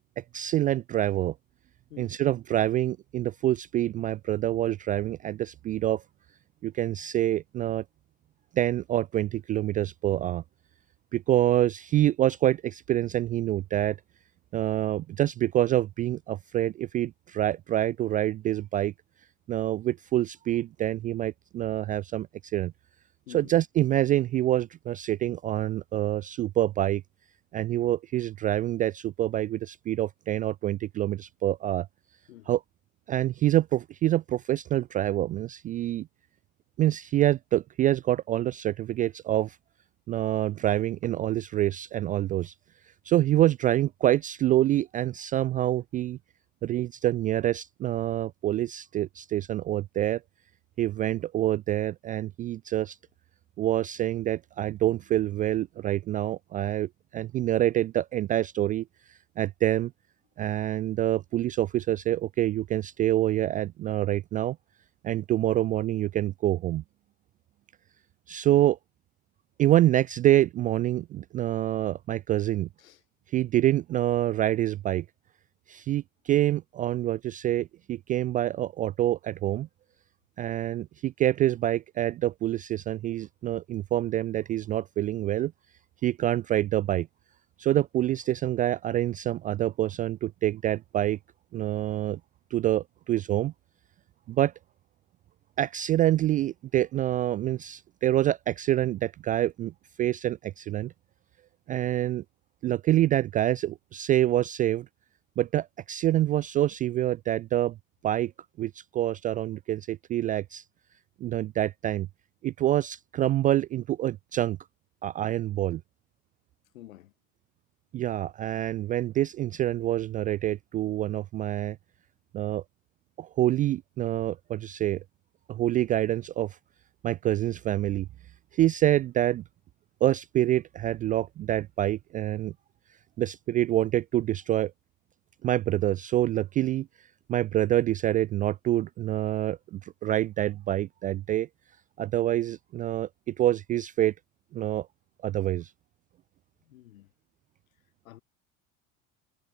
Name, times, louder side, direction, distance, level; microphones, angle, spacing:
voice 1, 0.3-1.3 2.0-6.0 6.6-7.8 8.5-10.4 11.1-14.0 14.5-18.9 19.5-22.7 23.3-27.0 27.5-31.9 32.5-32.6 33.1-36.1 36.8-39.6 40.1-42.5 43.1-46.2 46.6-50.2 50.8-53.0 53.6-58.8 59.4-59.9 60.4-64.6 65.0-66.8 68.3-68.8 69.6-72.7 73.3-75.0 75.7-79.7 80.4-85.5 86.0-87.1 87.6-91.2 91.5-92.2 92.5-93.5 94.3-94.5 95.6-99.7 100.0-100.9 101.7-102.2 102.6-104.9 105.4-107.7 108.0-108.3 108.6-110.6 111.2-112.1 112.4-114.6 115.0-115.8 117.9-121.8 122.3-122.6 123.2-125.0 125.5-126.6 127.0-128.1 128.5-129.4 130.0-132.5 133.2-134.7 135.4-136.9 137.3-141.5 142.0-144.1 144.5-144.9 145.2-145.7, right 13 dB, 20° right, 0.3 m, -26 dB
voice 2, 116.7-117.1 146.7-147.1 148.0-148.2, left 14 dB, 70° left, 6.3 m, -48 dB
figure-of-eight pair, 70°, 43 cm